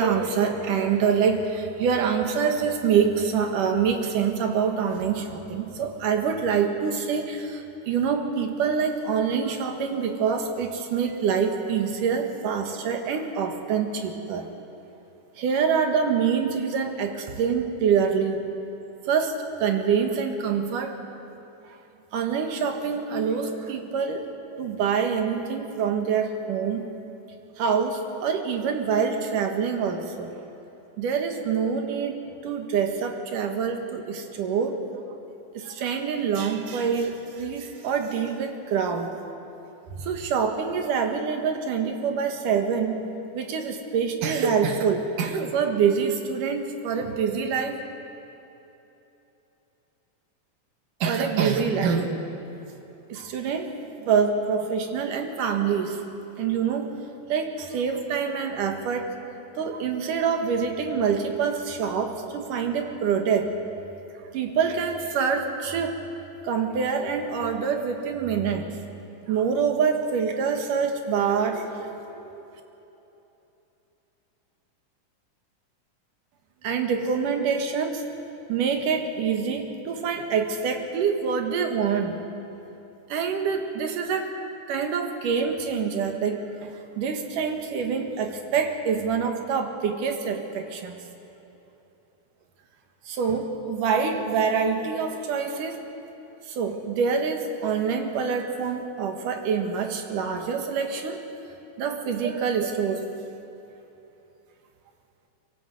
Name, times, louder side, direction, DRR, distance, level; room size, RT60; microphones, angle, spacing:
voice 1, 0.0-14.5 15.4-18.4 19.1-19.3 19.6-21.1 22.1-24.2 24.5-26.8 27.6-30.3 31.0-32.2 32.4-34.8 35.5-39.1 40.0-43.0 43.3-47.8 51.0-52.1 53.1-53.7 54.0-56.0 56.4-56.9 57.3-59.1 59.6-63.5 64.3-66.0 66.4-68.7 69.3-72.4 76.6-78.0 78.5-82.2 83.1-84.3 84.7-91.0 93.1-95.8 96.5-101.2 101.8-103.0, right 6 dB, 80° right, 4 dB, 3.1 m, -25 dB
23.5 x 18.0 x 8.1 m, 3.0 s
omnidirectional pair, 3.7 m